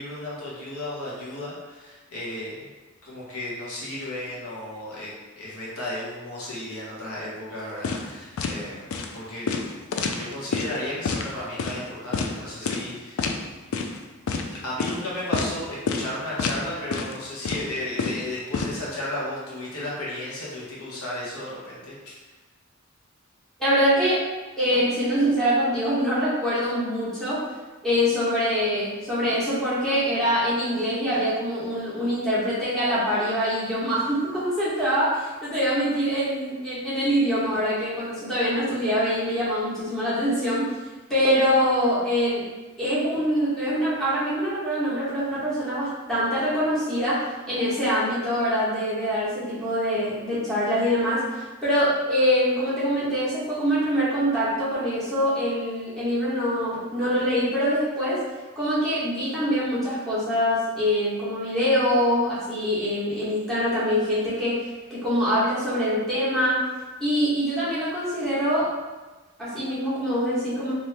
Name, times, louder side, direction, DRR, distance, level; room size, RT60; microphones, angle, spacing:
voice 1, 0.0-2.7 3.0-9.5 10.1-13.3 14.4-22.3, left 1 dB, 90° left, -6 dB, 1.0 m, -34 dB
sound 1, 7.8-8.1 8.4-8.6 8.9-9.1 9.5-10.7 11.0-11.2 11.6-11.8 12.1-12.3 12.6-12.9 13.2-13.4 13.7-14.0 14.3-14.4 14.8-15.0 15.3-15.6 15.9-16.0 16.4-16.6 16.9-17.1 17.4-18.7, left 5 dB, 70° left, 0.3 m, -27 dB
voice 2, 23.6-24.2 24.6-27.4 27.8-40.7 41.1-42.4 42.8-58.2 58.6-64.6 64.9-66.6 67.0-68.7 69.4-70.7, equal, ahead, -11 dB, 1.1 m, -24 dB
2.8 x 2.7 x 3.3 m, 1.2 s
head